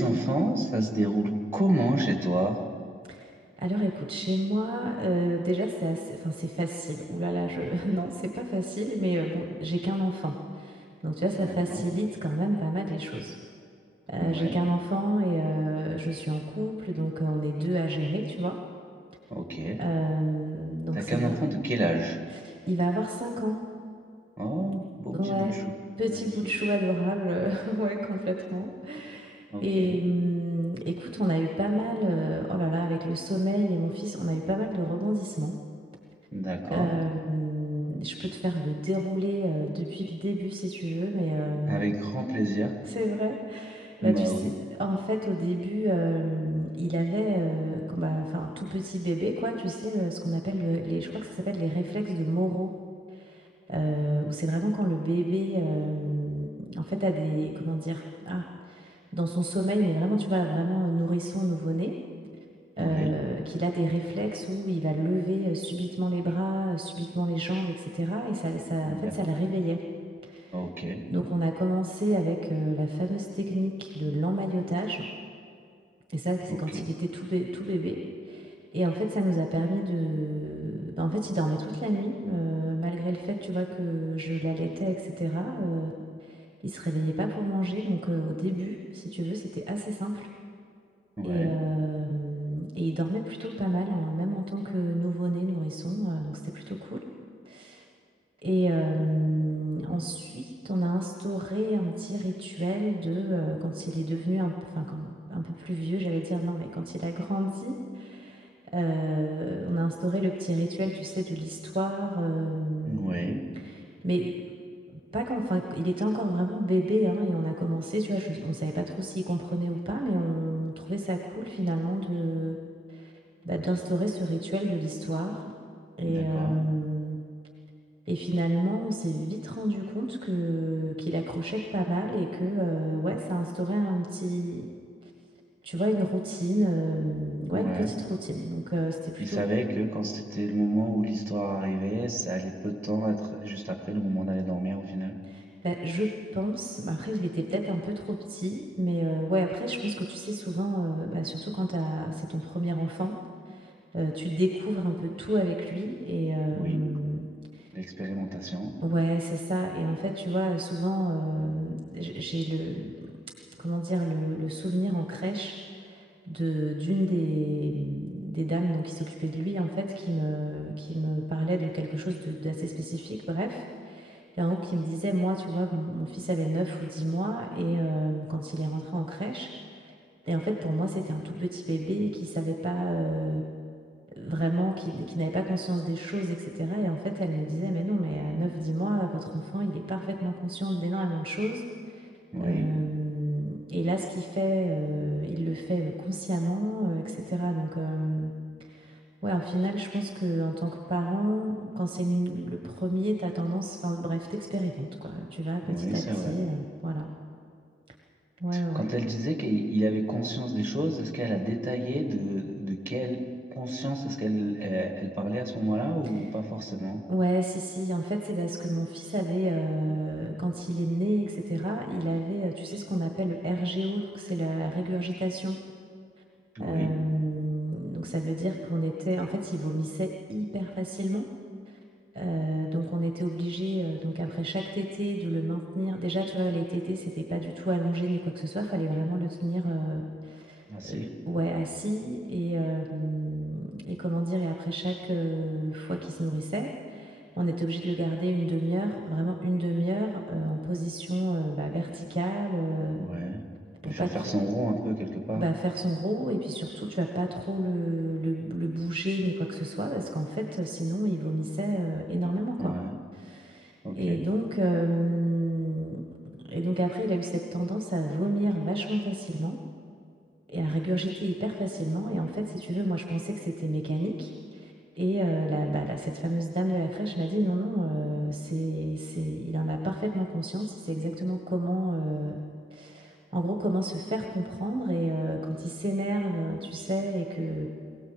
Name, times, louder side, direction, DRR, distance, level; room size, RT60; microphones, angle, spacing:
voice 1, 0.0-2.6 11.4-11.8 14.2-14.6 19.3-19.8 20.9-22.2 24.4-25.5 26.1-26.3 29.5-30.0 36.3-36.9 41.7-42.7 44.0-44.5 62.8-63.1 68.9-69.1 70.5-71.0 76.5-76.8 91.2-91.5 112.9-113.4 126.0-126.5 137.5-137.9 139.2-145.1 156.5-156.8 157.7-158.7 192.3-192.7 205.7-206.4 208.5-213.2 213.5-217.0 226.6-226.9 240.7-241.1 253.0-253.4 253.8-255.4 262.6-262.9 263.8-264.2, right 1 dB, 10° right, 3 dB, 2.0 m, -29 dB
voice 2, 3.6-13.4 14.1-18.6 19.8-21.4 22.3-23.6 25.1-25.6 26.0-35.6 36.7-41.9 42.9-44.3 44.8-52.8 53.1-62.0 62.8-69.8 70.2-70.6 71.1-75.1 76.1-85.9 86.2-90.3 91.2-97.0 97.4-97.8 98.4-113.1 113.6-113.8 114.0-114.3 114.9-122.6 122.9-123.1 123.4-125.6 126.0-127.2 128.1-134.7 135.6-139.4 145.3-153.2 153.5-157.7 158.8-163.1 163.6-179.9 180.2-183.5 184.1-192.1 192.4-198.4 198.6-207.1 208.4-208.9 217.1-225.6 226.6-231.3 231.7-231.8 232.1-241.0 241.3-253.0 253.8-254.3 255.3-262.8 263.2-266.0 266.4-269.6 270.5-282.4 282.7-287.7, right 1 dB, 30° right, 2 dB, 1.4 m, -29 dB
23.5 x 17.5 x 7.4 m, 2.3 s
head